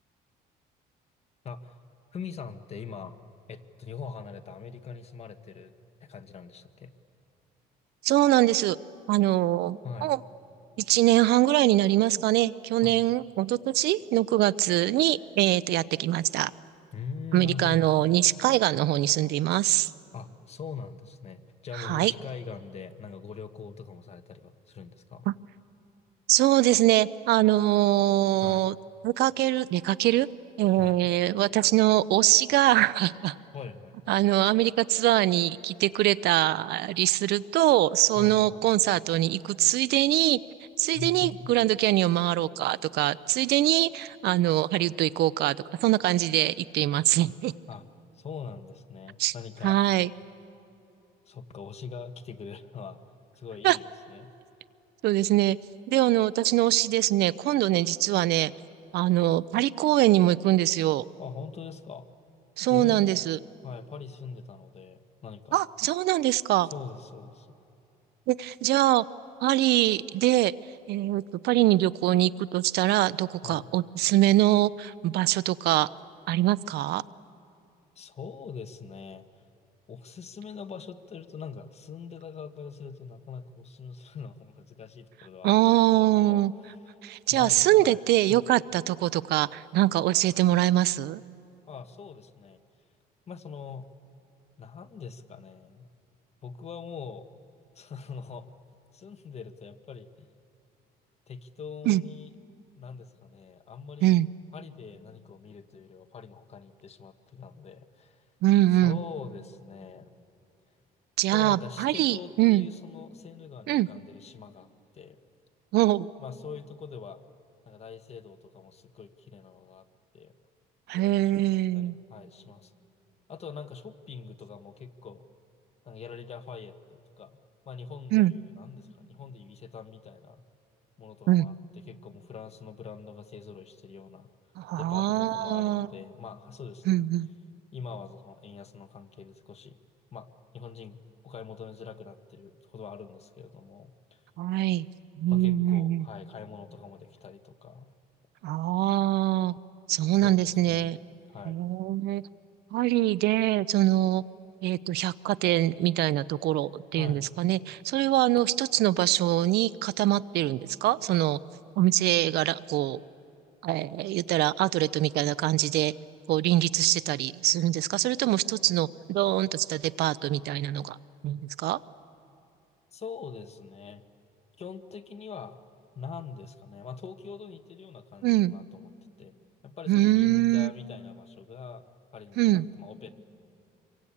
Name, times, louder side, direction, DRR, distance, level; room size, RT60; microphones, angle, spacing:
voice 1, 1.4-1.8 2.1-3.2 3.5-5.7 6.0-6.9 9.8-10.1 12.8-12.9 16.9-17.9 20.1-25.3 28.4-28.7 30.8-31.1 33.5-34.4 38.1-38.6 40.9-41.5 47.7-47.8 48.1-49.8 51.3-53.0 53.3-54.3 55.2-55.3 61.2-62.1 62.7-63.2 63.6-65.6 66.6-67.5 73.4-73.7 77.9-79.2 79.9-86.4 87.3-88.0 88.3-88.4 91.7-92.6 93.3-93.9 94.6-95.9 96.4-97.3 97.7-98.5 98.9-100.3 101.3-102.3 102.8-104.1 104.5-108.2 108.7-110.1 111.3-114.7 114.9-115.2 116.2-117.2 117.7-119.8 120.1-120.3 120.9-121.5 121.7-122.7 123.3-125.3 125.8-127.3 127.6-130.4 131.0-131.5 131.9-134.3 134.8-137.0 137.7-139.8 140.1-144.2 145.3-147.9 150.2-150.9 151.3-151.6 157.0-157.4 172.9-174.0 174.6-175.6 175.9-178.9 179.2-179.3 179.6-181.8 182.1-183.1, left 6 dB, 40° left, 8 dB, 1.4 m, -42 dB
voice 2, 8.0-8.8 9.1-10.2 10.8-16.5 17.3-19.9 21.8-22.1 25.3-25.4 26.3-28.7 29.0-30.3 30.6-33.3 34.1-40.4 40.8-47.5 49.2-49.3 49.6-50.1 53.6-53.8 55.0-55.6 55.9-58.5 58.9-61.0 62.6-63.4 65.5-66.7 68.3-69.0 69.4-70.5 70.9-75.9 76.3-77.0 85.4-86.5 87.0-91.2 101.9-102.0 104.0-104.3 108.4-109.0 111.2-112.7 113.7-113.9 115.7-116.1 120.9-122.0 128.1-128.3 131.3-131.5 134.6-135.9 136.9-137.3 144.4-144.9 145.2-146.1 148.4-149.6 149.9-151.0 151.5-152.2 152.7-154.2 154.6-161.4 161.8-163.0 163.6-165.9 166.3-171.0 171.2-171.8 178.2-178.5 179.9-180.7 182.4-182.6, right 15 dB, 75° right, 19 dB, 0.6 m, -23 dB
27.0 x 23.5 x 8.6 m, 2.7 s
cardioid pair, 110°, 17 cm